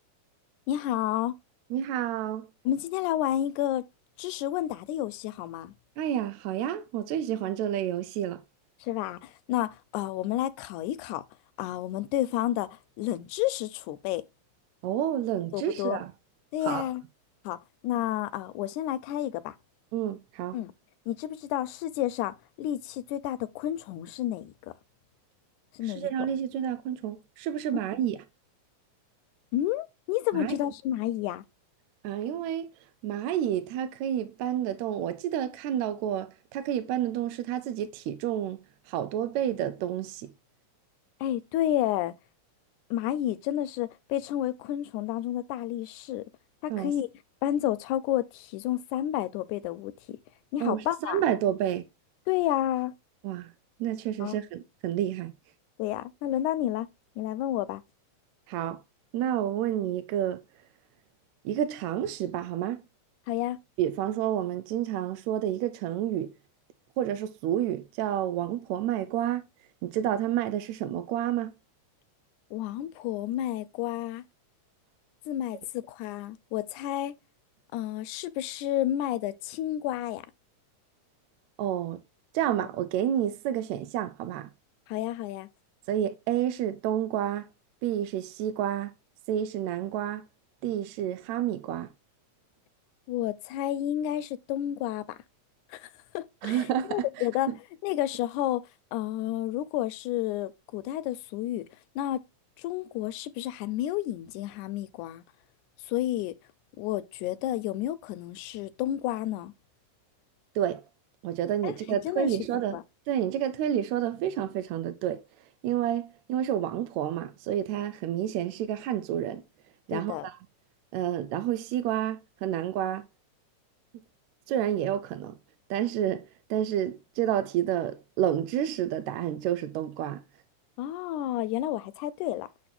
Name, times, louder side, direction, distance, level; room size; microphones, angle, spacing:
voice 1, 0.7-1.3 2.7-3.8 4.2-5.7 8.8-11.2 11.6-14.2 15.5-16.0 16.5-17.0 17.5-17.6 17.8-19.6 20.5-20.7 21.1-24.5 25.7-26.1 29.5-31.4 41.2-42.2 42.9-46.2 46.6-47.1 47.4-50.2 50.5-51.2 52.3-52.9 54.2-54.4 55.8-56.9 57.2-57.8 63.3-63.6 72.5-74.2 75.3-77.2 77.7-80.3 84.9-85.5 93.1-95.2 95.7-95.9 96.1-97.5 97.8-101.7 102.0-102.2 102.6-105.2 105.9-106.3 106.8-109.5 111.6-111.7 112.0-112.4 112.7-112.8 119.9-120.3 130.8-132.5, left 13 dB, 80° left, 1.9 m, -30 dB
voice 2, 1.7-2.5 6.0-8.4 14.8-16.1 16.6-16.8 19.9-20.6 25.8-28.2 30.3-30.6 32.0-32.7 33.0-38.6 38.9-40.3 46.7-46.9 50.6-51.8 53.2-53.5 53.8-55.3 58.5-58.8 59.1-60.4 61.4-62.8 63.8-66.3 67.0-69.4 69.8-71.5 81.6-82.0 82.3-84.5 85.9-87.5 87.8-88.9 89.3-90.2 90.6-91.9 96.4-97.6 110.5-110.8 111.2-112.8 113.1-115.2 115.6-119.4 119.9-120.4 120.9-123.0 124.5-125.3 125.7-126.2 126.5-130.2, right 11 dB, 80° right, 1.7 m, -29 dB
8.5 x 2.9 x 4.1 m
omnidirectional pair, 3.6 m